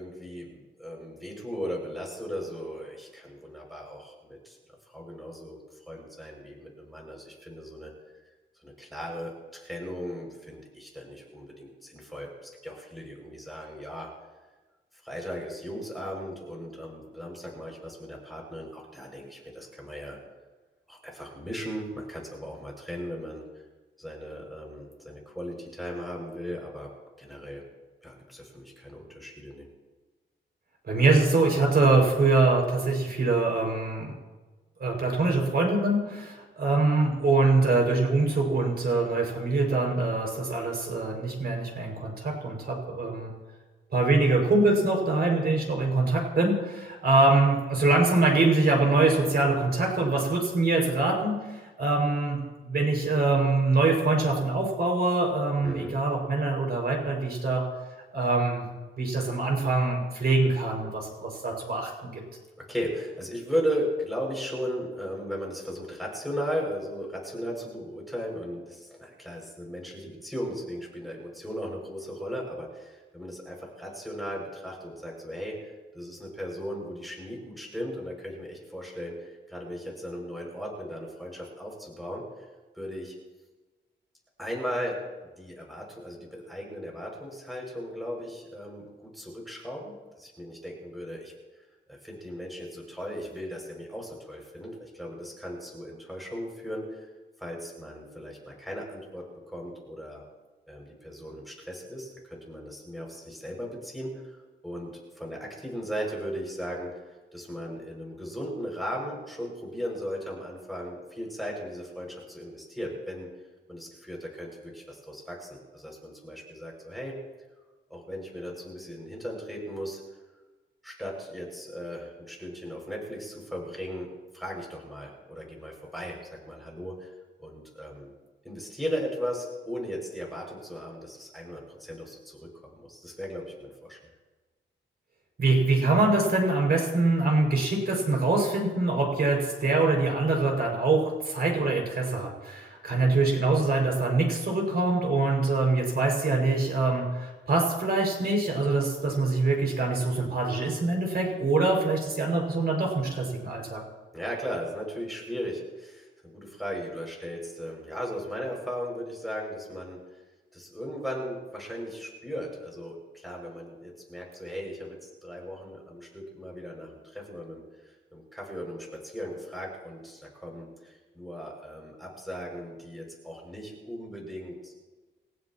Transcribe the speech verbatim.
irgendwie, ähm, wehtue oder belaste oder so. Ich kann wunderbar auch mit 'ner Frau genauso befreundet sein wie mit 'nem Mann. Also, ich finde so 'ne so 'ne klare Trennung finde ich da nicht unbedingt sinnvoll. Es gibt ja auch viele, die irgendwie sagen: „Ja, Freitag ist Jungsabend und am Samstag mache ich was mit der Partnerin.“ Auch da denke ich mir, das kann man ja auch einfach mischen. Man kann's aber auch mal trennen, wenn man seine, ähm seine Quality Time haben will, aber generell, ja, gibt's da für mich keine Unterschiede, ne. Bei mir ist es so, ich hatte früher tatsächlich viele, ähm, äh, platonische Freundinnen, ähm, und, äh, durch 'n Umzug und, äh, neue Familie dann, äh, ist das alles, äh, nicht mehr nicht mehr in Kontakt und habe, ähm, paar wenige Kumpels noch daheim, mit denen ich noch in Kontakt bin. Ähm, so langsam ergeben sich aber neue soziale Kontakte und was würdest du mir jetzt raten, ähm, wenn ich, ähm, neue Freundschaften aufbaue, ähm, Mhm. egal ob Männlein oder Weiblein, wie ich da ähm, wie ich das am Anfang pflegen kann und was was da zu beachten gibt? Okay, also, ich würde, glaube ich schon, ähm, wenn man das versucht rational also, rational zu beurteilen und das na klar, es ist 'ne menschliche Beziehung, deswegen spielen da Emotionen auch 'ne große Rolle, aber wenn man das einfach rational betrachtet und sagt so: „Hey, das ist 'ne Person, wo die Chemie gut stimmt“ und da könnte ich mir echt vorstellen, grade wenn ich jetzt an 'nem neuen Ort bin, da 'ne Freundschaft aufzubauen, würde ich einmal die Erwartung also, die be eigenen Erwartungshaltung, glaube ich, ähm, gut zurückschrauben, dass ich mir nicht denken würde: „Ich, äh, finde den Menschen jetzt so toll, ich will, dass der mich auch so toll findet.“ Weil ich glaube, das kann zu Enttäuschungen führen, falls man vielleicht mal keine Antwort bekommt oder, ähm, die Person im Stress ist. Da könnte man das mehr auf sich selber beziehen. Und von der aktiven Seite würde ich sagen, dass man in 'nem gesunden Rahmen schon probieren sollte, am Anfang viel Zeit in diese Freundschaft zu investieren, wenn man das Gefühl hat, da könnte wirklich was draus wachsen. Also, dass man zum Beispiel sagt so: „Hey, auch wenn ich mir dazu 'n bisschen in 'n Hintern treten muss, statt jetzt, äh, 'n Stündchen auf Netflix zu verbringen, frage ich doch mal oder gehe mal vorbei, sage mal hallo und, ähm, investiere etwas, ohne jetzt die Erwartung zu haben, dass es hundert Prozent auch so zurückkommen muss.“ Das wäre, glaube ich, mein Vorschlag. Wie wie kann man das denn am besten am geschicktesten rausfinden, ob jetzt der oder die andere dann auch Zeit oder Interesse hat? Kann natürlich genauso sein, dass da nix zurückkommt und, ähm, jetzt weißt du ja nicht, ähm, passt vielleicht nicht, also, dass dass man sich wirklich gar nicht so sympathisch ist im Endeffekt oder vielleicht ist die andere Person dann doch im stressigen Alltag. Ja klar, das ist natürlich schwierig. Ist 'ne gute Frage, die du da stellst. Ähm, ja, also, aus meiner Erfahrung würde ich sagen, dass man das irgendwann wahrscheinlich spürt. Also, klar, wenn man jetzt merkt so: „Hey, ich habe jetzt drei Wochen am Stück immer wieder nach 'm Treffen oder 'nem 'nem Kaffee oder 'nem Spaziergang gefragt und da kommen nur, ähm, Absagen, die jetzt auch nicht unbedingt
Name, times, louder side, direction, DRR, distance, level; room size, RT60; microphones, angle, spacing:
voice 1, 0.0-4.6 4.9-5.6 5.9-7.9 8.6-14.1 15.0-20.2 20.9-23.4 24.0-26.9 27.2-27.6 28.0-29.7 55.6-56.0 62.6-82.5 82.7-83.1 84.4-85.0 85.3-91.3 91.9-97.1 97.4-100.2 100.7-104.4 104.6-107.0 107.3-113.3 113.7-117.2 117.9-120.0 120.8-128.1 128.4-134.0 142.9-143.2 154.1-160.0 160.5-167.6 168.1-174.7, equal, ahead, -2 dB, 6.8 m, -37 dB
voice 2, 30.9-34.1 34.8-43.3 43.9-51.4 51.8-52.4 52.6-57.6 58.1-58.6 59.0-62.2 135.4-153.8, right 3 dB, 55° right, 0 dB, 6.3 m, -24 dB
28.5 x 16.0 x 3.1 m, 1.2 s
wide cardioid pair, 115°, 19 cm